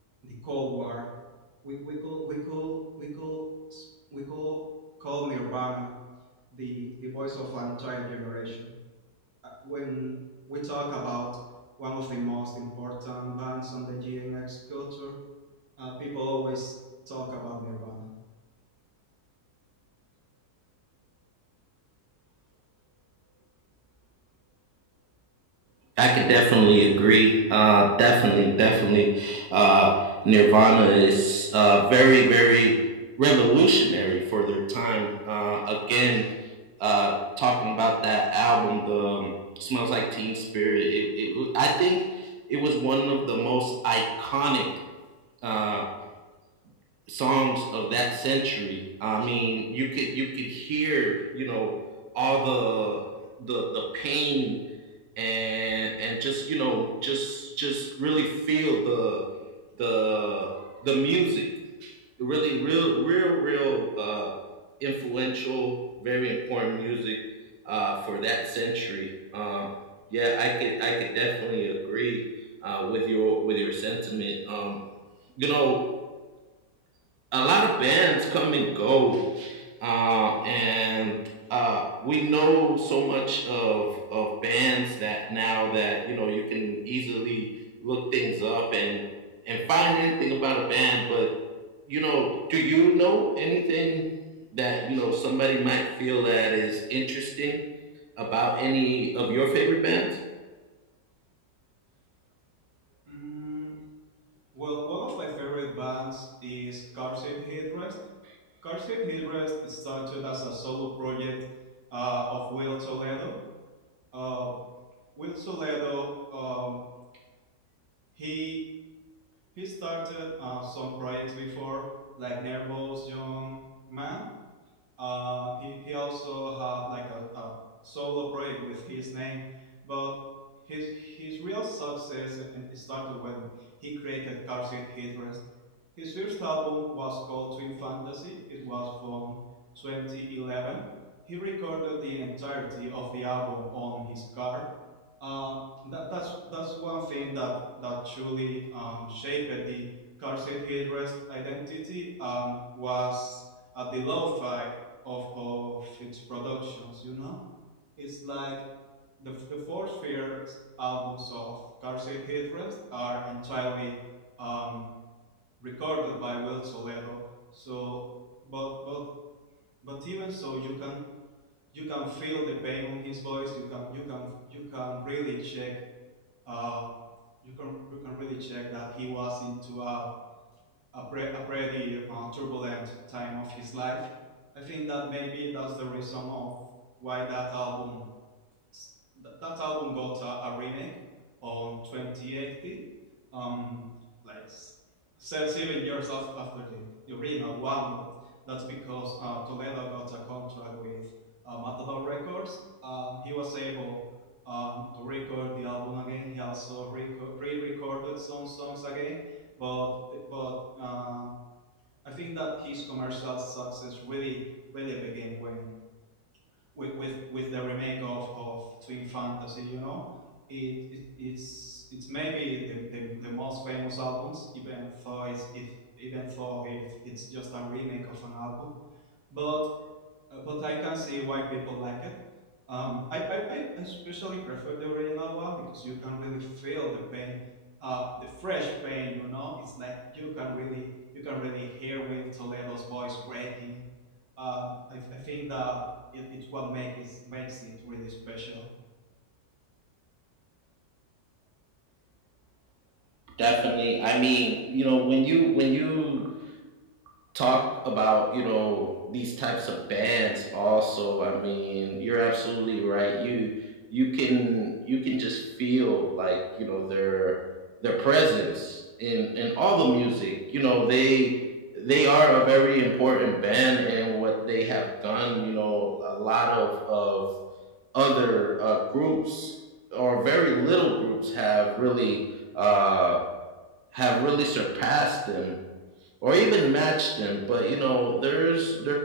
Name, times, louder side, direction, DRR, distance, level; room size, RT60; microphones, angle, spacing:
voice 1, 0.2-1.1 1.6-3.4 3.7-3.8 4.1-4.6 5.0-5.9 6.5-8.7 9.6-10.1 10.5-11.3 11.8-15.2 15.8-16.7 17.1-18.1 103.1-103.8 104.5-107.9 108.6-111.4 111.9-113.3 114.1-114.5 115.2-116.8 118.2-118.6 119.6-121.9 122.2-124.2 125.0-127.5 127.8-129.4 129.8-130.2 130.7-133.5 133.8-135.4 136.0-139.4 139.8-140.8 141.3-144.6 145.2-149.9 150.2-153.4 153.7-154.7 155.0-157.4 158.0-158.6 159.2-160.4 160.8-163.9 164.4-164.9 165.6-167.2 167.5-168.0 168.4-169.0 169.8-171.1 171.7-175.7 176.5-176.9 177.4-180.1 180.9-184.1 184.5-186.5 187.0-188.0 188.7-188.9 189.1-190.9 191.4-192.8 193.3-193.9 194.2-194.7 195.2-198.1 198.5-201.0 201.4-202.6 202.8-204.0 204.5-209.1 209.6-211.3 212.0-214.4 214.7-215.7 216.8-220.0 220.5-225.7 226.0-228.7 229.3-229.9 230.3-232.1 232.7-237.4 237.8-240.9 241.1-243.8 244.4-245.8 246.1-248.7, right 1 dB, 80° right, -4 dB, 2.3 m, -35 dB
voice 2, 26.0-36.4 36.8-39.3 39.6-44.7 45.4-45.9 47.1-51.8 52.1-53.1 53.4-54.6 55.2-59.3 59.8-61.5 61.8-61.9 62.2-64.4 64.8-67.2 67.7-69.7 70.1-72.3 72.6-74.8 75.4-76.0 77.3-87.5 87.8-89.0 89.5-91.3 91.9-94.1 94.5-97.6 98.2-100.2 253.4-256.5 257.3-267.4 267.8-271.5 271.7-277.2 277.9-279.5 279.9-282.2 282.5-283.2 283.9-285.5 286.2-288.9, right 3 dB, 65° right, 1 dB, 1.1 m, -24 dB
7.5 x 5.2 x 2.7 m, 1.3 s
omnidirectional pair, 1.9 m